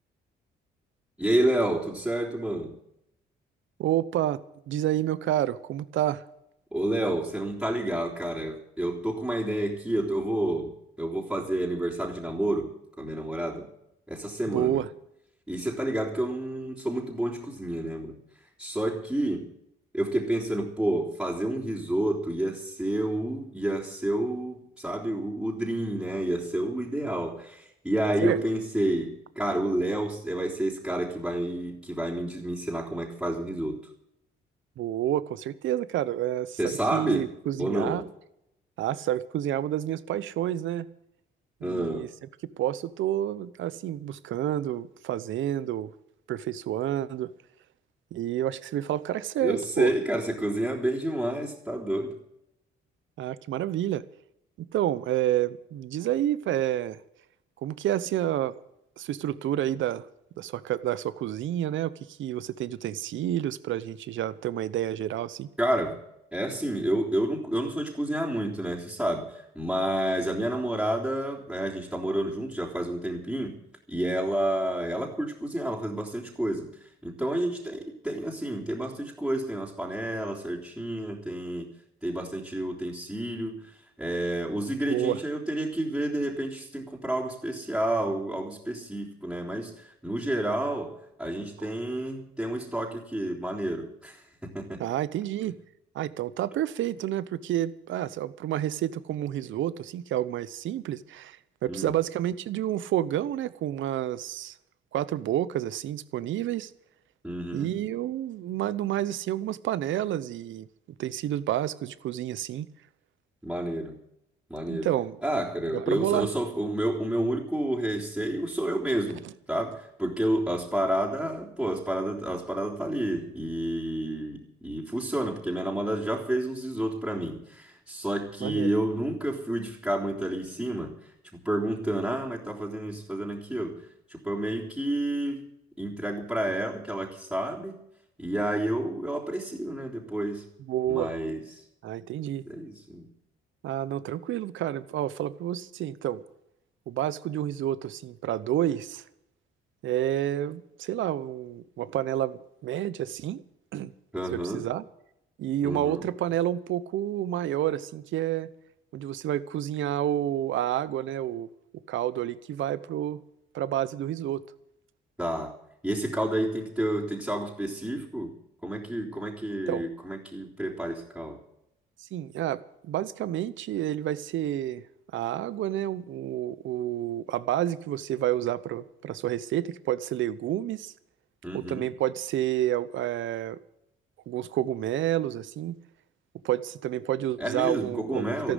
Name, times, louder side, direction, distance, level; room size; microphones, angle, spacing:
voice 1, 1.2-2.8 6.7-12.7 13.0-13.7 14.1-14.8 15.5-18.2 18.6-19.5 19.9-33.8 36.6-37.3 37.6-38.1 41.6-42.1 49.4-52.2 65.6-66.0 66.3-73.6 73.9-76.7 77.0-81.7 82.0-83.7 84.0-90.9 91.2-94.8 101.7-101.9 107.2-107.7 113.4-114.0 114.5-114.9 115.2-130.9 131.3-133.8 134.1-135.4 135.8-137.8 138.2-140.4 140.9-141.4 142.5-143.1 154.1-154.6 155.6-156.0 165.2-165.5 165.8-168.4 168.6-171.4 181.4-181.9 187.4-188.5, right 1 dB, 5° right, 3.5 m, -29 dB
voice 2, 3.8-4.4 4.7-6.2 14.5-14.9 28.2-28.4 34.8-38.0 38.8-40.9 41.6-42.1 42.6-45.9 46.3-47.3 48.1-49.9 53.2-54.0 54.7-57.0 57.6-58.6 59.0-60.1 60.4-65.5 84.9-85.2 94.8-95.6 95.9-104.6 104.9-106.7 107.5-110.7 111.0-112.7 114.7-115.2 115.7-116.3 119.2-119.3 128.4-128.7 140.6-141.1 141.8-142.4 143.6-146.2 146.9-149.0 149.8-153.4 153.7-153.9 154.3-154.8 155.4-158.5 158.9-161.5 161.9-163.2 163.5-164.4 169.7-169.8 172.0-174.8 175.1-180.9 181.5-183.6 184.3-185.8 186.4-188.5, right 12 dB, 75° right, 0.9 m, -29 dB
13.5 x 12.0 x 8.0 m
cardioid pair, 90°, 20 cm